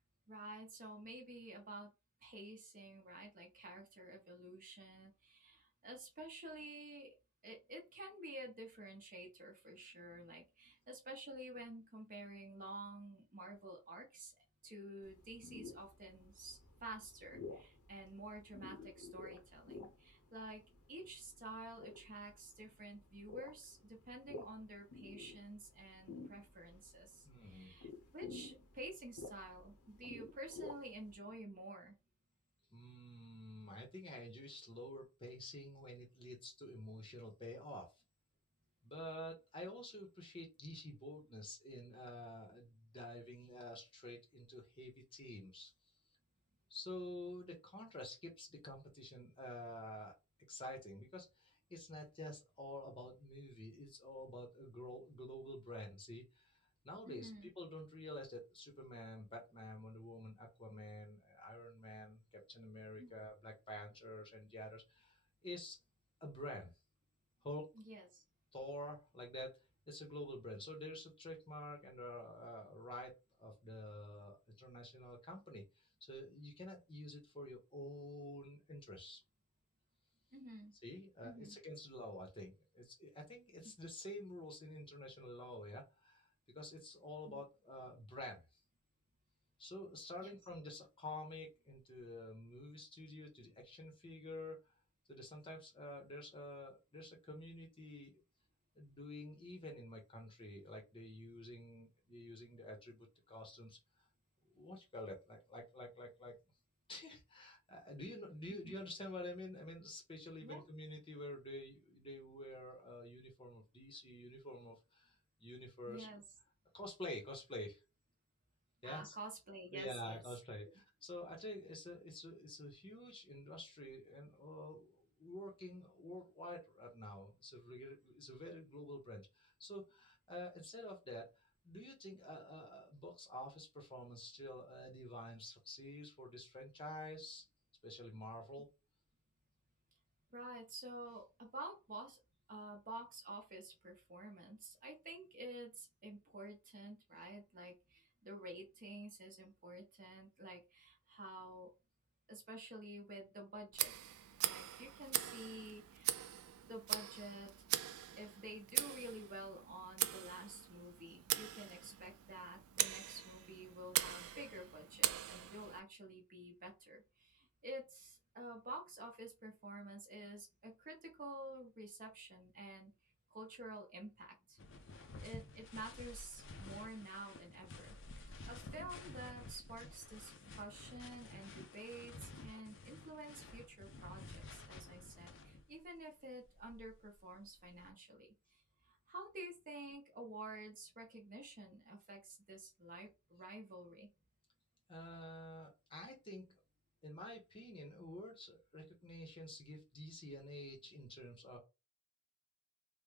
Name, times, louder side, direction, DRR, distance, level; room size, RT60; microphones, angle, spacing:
voice 1, 0.3-1.9 2.2-7.2 7.4-14.3 14.6-32.0 57.1-57.5 63.0-63.1 67.7-68.2 80.3-80.7 81.2-81.6 83.6-83.7 87.3-87.4 90.2-90.3 108.5-108.7 110.4-110.6 115.9-116.2 118.8-120.2 120.6-120.7 140.3-142.2 142.5-151.7 152.3-153.9 154.4-156.4 156.7-157.5 158.2-172.9 173.3-174.6 174.9-194.1, right 1 dB, 35° right, 2 dB, 0.8 m, -51 dB
sound 1, 15.0-31.1, left 3 dB, 85° left, 0.8 m, -54 dB
voice 2, 27.3-27.7 32.7-37.9 38.8-45.7 46.7-50.1 50.5-56.6 56.8-65.8 66.2-66.7 67.4-67.7 68.5-69.6 69.9-79.2 80.8-86.3 86.5-88.5 89.6-94.6 95.1-98.2 98.8-103.8 104.5-106.3 106.9-115.2 115.4-116.1 116.7-117.8 118.8-119.1 119.7-137.4 137.8-138.7 194.9-196.5 197.0-201.6, left 1 dB, 25° left, 3 dB, 0.8 m, -50 dB
Tick, 153.7-165.8, right 13 dB, 70° right, 0.3 m, -41 dB
sound 2, 174.6-185.8 186.4-187.9, left 2 dB, 55° left, 0.5 m, -53 dB
3.4 x 2.1 x 3.2 m, 0.26 s
head